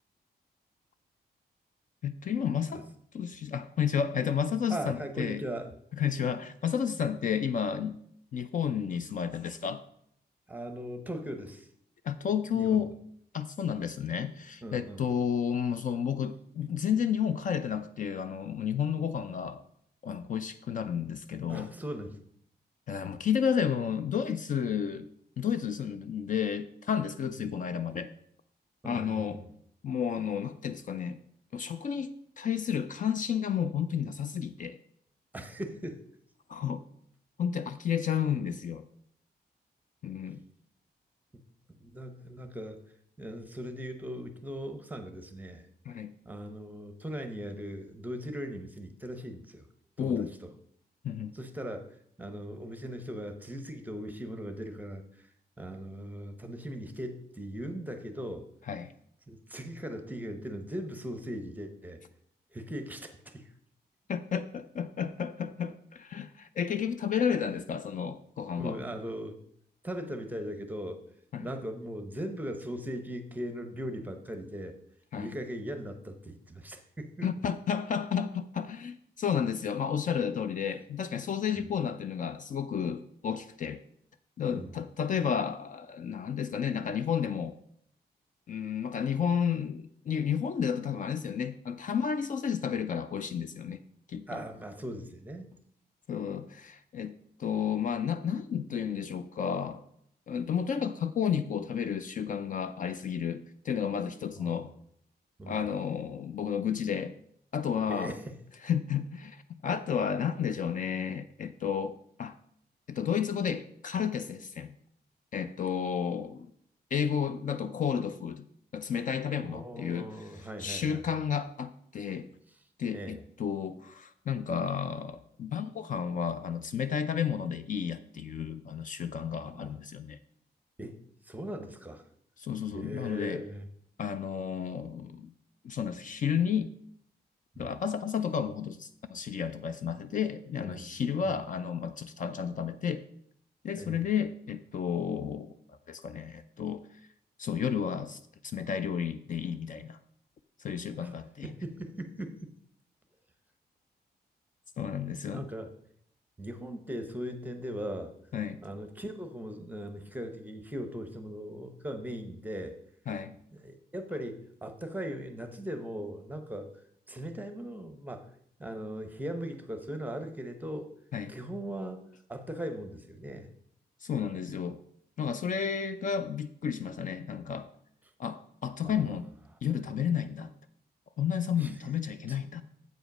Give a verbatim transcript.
えっと、今、まさとし、あ、こんにちは。えっと、まさとしさあ、はい、こんにちんって、は。こんにちは。まさとしさんって今、日本に住まれてるんですか？あの、東京です。あ、東京、日本の。あ、そうなんですね。うんえっと、うん。もうそう、僕、全然日本帰れてなくて、あの、日本のご飯が、あの、恋しくなるんですけあ、ど、そうです。いやもう聞いてください。もう、ドイツ、ドイツに住んでたんですけど、ついこの間まで。あはいはい。の、もうあの、なんていうんですかね、食に対する関心がもう本当になさすぎて、本当に呆れちゃうんですよ。うん。な、なんか、えそれで言うと、うちの奥さんがですね、はい。あの、都内にあるドイツ料理の店に行ったらしいんですよ。お友達お。と。うんうんそしたら、あの、お店の人が次々と美味しいものが出るから、あの、楽しみにしてって言うんだけど、はい。次から次が出るの全部ソーセージで、えへきへきしたっていう。え、結局食べられたんですか、そのご飯うん、は？あの、食べたみたいだけど、はい。なんかもう全部がソーセージ系の料理ばっかりで、いい加はい。減嫌になったって言ってました。そうなんですよ。まあ、おっしゃる通りで、確かにソーセージコーナーっていうのがすごく大きくて、だうん。た、例えば、なんですかね、なんか日本でも、うん、なんか日本、に日本でだと多分あれですよね。あのたまにソーセージ食べるから美味しいんですよね、きっと。ああ、まあそうですよね。そう。えっと、まあ、な、なんというんでしょうか。うんと、もうとにかく加工肉を食べる習慣がありすぎるっていうのがまず一つあの、あ、うあん。の、僕の愚痴で。あとは、えあとは何でしょうね。えっと、あ、えっと、ドイツ語でカルテセッセン。えっと、英語だとコールドフード、冷たい食べああ、物っていうはいはい習はい。慣があって、で、えっえと、なんか、晩ご飯はあの冷たい食べ物でいいやっていうあの習慣があるんですよね。え、え、そうなんですか。そうそうそう。なので、ええあのーそうなんです。昼に、うん。朝、朝とかはもうほんとあのシリアルとかで済ませて、で、あの、昼は、あの、まあ、ちょっとたちゃんと食べて、で、それえで、えっと、なんですかね、えっと、そう、夜は冷たい料理でいいみたいな、そういう習慣があって、そうなんですよ。なんか、日本ってそういう点では、はい。あの中国もあの比較的火を通したものがメインで、はい。やっぱりあったかい夏でもなんか冷たいもの、まあ、あの冷麦とかそういうのはあるけれど、基はい。本はあったかいもんですよね。そうなんですよ。なんか、それがびっくりしましたね。なんか、あ、あったかいものあ夜食べれないんだって。こんなに寒いのに食べちゃいけないんだ。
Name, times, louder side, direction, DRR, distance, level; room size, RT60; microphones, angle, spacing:
voice 1, 2.0-2.9 3.1-5.4 5.9-8.0 8.3-9.8 12.0-12.9 13.3-19.6 20.0-21.7 22.9-25.1 25.4-28.1 28.8-29.4 29.8-31.2 31.5-32.1 32.4-34.8 36.5-36.8 37.4-38.9 40.0-40.4 45.9-46.2 50.0-50.3 51.0-51.4 58.7-58.9 64.1-68.8 71.3-71.5 75.1-75.3 77.2-83.8 84.4-87.6 88.5-93.8 94.1-94.4 96.1-99.8 100.3-104.7 105.5-107.1 107.5-108.1 108.6-112.4 112.9-114.7 115.3-116.5 116.9-118.4 118.7-122.3 122.8-130.2 132.4-133.4 134.0-135.3 135.6-136.7 137.6-143.0 143.6-147.0 147.4-150.0 150.6-151.5 154.8-155.4 158.3-158.6 163.1-163.4 171.1-171.4 174.0-174.8 175.2-177.7 178.2-179.3 179.6-180.5 181.2-182.6, left 7 dB, 50° left, 11 dB, 0.4 m, -32 dB
voice 2, 4.7-5.7 10.5-11.7 12.5-12.9 14.6-15.0 21.5-22.2 27.3-27.4 28.8-29.5 35.3-36.0 41.7-42.8 43.2-45.7 46.2-49.7 50.0-50.5 51.3-55.3 55.6-58.5 59.3-62.0 62.5-63.5 68.6-69.4 69.8-71.0 71.4-74.7 75.2-77.3 81.5-81.7 84.5-84.7 94.3-95.6 104.4-104.6 105.4-105.6 107.9-108.4 119.4-121.0 122.9-123.2 129.6-129.7 130.8-132.0 132.7-133.7 137.5-137.8 140.6-140.9 141.2-141.4 143.8-144.0 151.0-151.1 151.4-152.5 155.3-155.7 156.4-158.1 158.6-162.8 163.6-168.3 168.6-170.9 171.3-173.5 178.8-179.0 181.6-181.7 182.3-182.4, equal, 10° right, 7 dB, 0.7 m, -39 dB
7.9 x 5.0 x 5.2 m, 0.69 s
wide cardioid pair, 150°, 17 cm